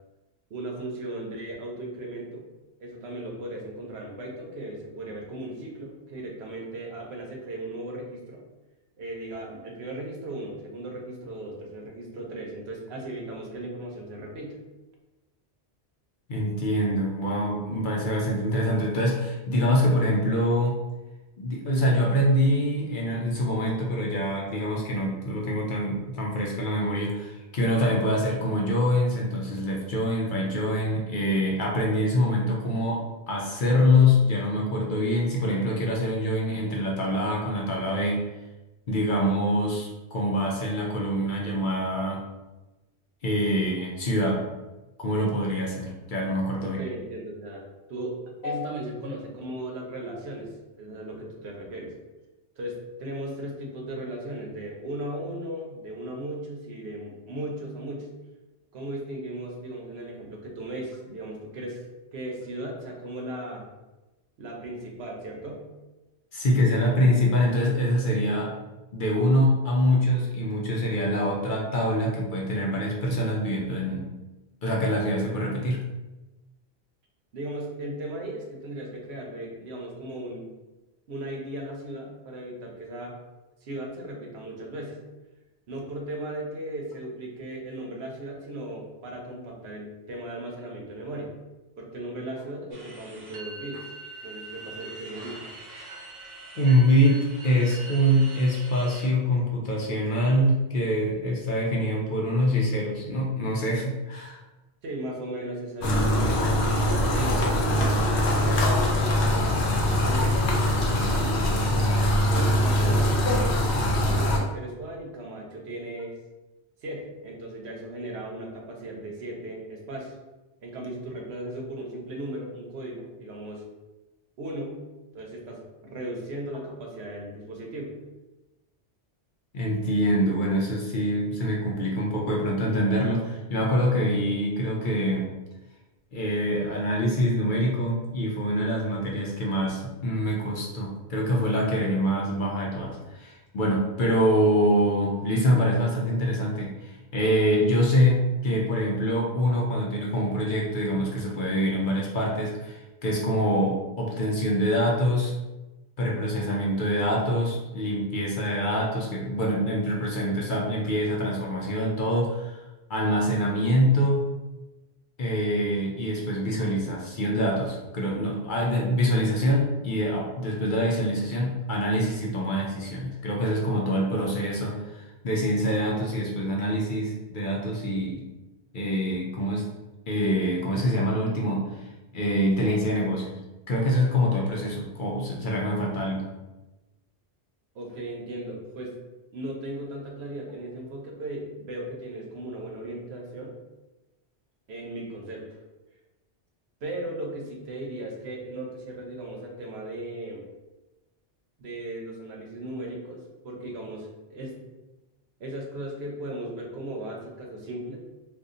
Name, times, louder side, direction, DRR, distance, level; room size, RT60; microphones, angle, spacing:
voice 1, 0.5-2.4 2.8-8.4 9.0-14.6 46.6-48.1 48.4-50.5 50.8-51.9 52.6-58.1 58.7-63.7 64.4-65.7 77.3-80.5 81.1-83.2 83.6-85.0 85.7-91.3 91.8-93.8 94.2-95.4 104.8-109.5 110.0-110.8 111.1-111.6 112.3-113.6 114.0-116.2 116.8-120.2 120.6-123.6 124.4-124.8 125.1-128.0 187.7-188.9 189.3-193.6 194.7-195.4 196.8-200.4 201.6-204.6 205.4-208.0, right 1 dB, 70° right, 0 dB, 0.9 m, -37 dB
voice 2, 16.3-20.8 21.4-38.2 38.9-42.2 43.2-44.4 45.0-46.8 48.4-48.6 66.3-68.5 68.9-74.0 74.6-75.8 96.6-104.4 129.5-135.3 136.1-155.3 156.0-162.6 162.9-164.3 165.2-178.2 178.7-179.7 180.1-183.3 183.7-186.3, equal, 55° left, -2 dB, 0.7 m, -25 dB
sound 1, 92.7-99.1, right 2 dB, 45° right, 0.8 m, -43 dB
sound 2, 105.8-114.4, equal, 80° left, 0.9 m, -23 dB
2.7 x 2.3 x 3.7 m, 1.1 s
omnidirectional pair, 1.1 m